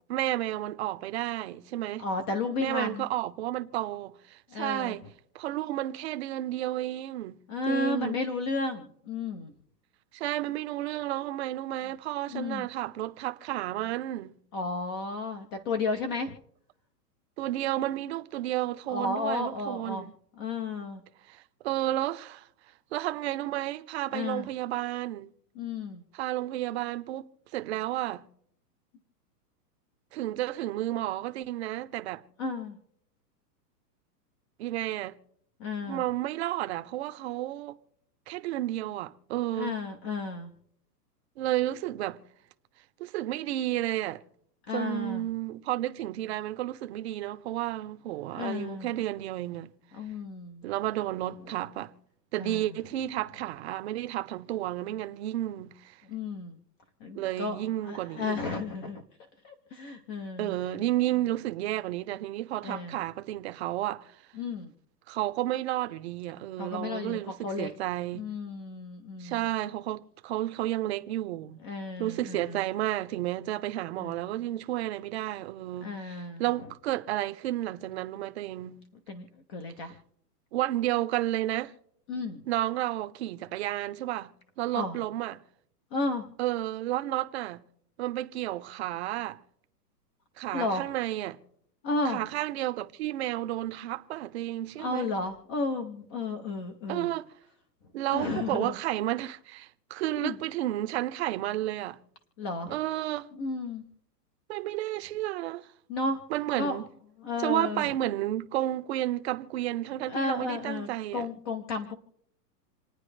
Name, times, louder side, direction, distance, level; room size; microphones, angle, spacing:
voice 1, 0.1-2.1 2.6-5.0 5.3-8.2 10.1-14.4 17.4-20.1 21.3-22.5 22.9-25.3 26.1-28.3 30.1-32.2 34.6-35.2 35.8-37.7 38.3-39.8 41.4-42.2 43.0-44.2 44.7-49.7 50.6-51.9 52.3-56.0 57.1-58.4 60.4-64.1 65.1-68.3 69.2-71.6 72.0-78.8 80.5-81.7 82.5-85.4 86.4-87.6 88.0-89.4 90.4-91.4 92.0-95.1 96.9-97.3 97.9-102.0 102.7-103.3 104.5-105.7 106.3-106.9 107.4-111.3, right 14 dB, 40° right, 0.8 m, -32 dB
voice 2, 2.0-3.1 4.5-5.0 7.5-9.5 12.3-12.7 14.5-16.3 18.9-20.1 20.4-21.0 24.1-24.5 25.6-26.0 32.4-32.8 35.6-36.1 39.6-40.5 44.7-45.2 48.3-48.9 50.0-50.6 52.4-52.7 56.1-56.6 57.0-57.6 57.8-59.0 59.4-60.6 62.6-63.0 64.3-64.7 66.6-67.7 68.1-69.5 71.6-72.6 74.0-74.2 75.8-76.4 79.1-79.2 79.5-80.0 82.1-82.4 84.8-85.0 85.9-86.2 90.5-90.8 91.8-92.2 94.8-97.1 98.1-98.7 100.1-100.4 102.4-102.8 103.3-103.8 105.9-106.2 106.6-106.8 107.2-107.9 110.1-111.9, left 3 dB, 20° left, 0.5 m, -33 dB
28.0 x 9.5 x 3.3 m
supercardioid pair, 160°, 48 cm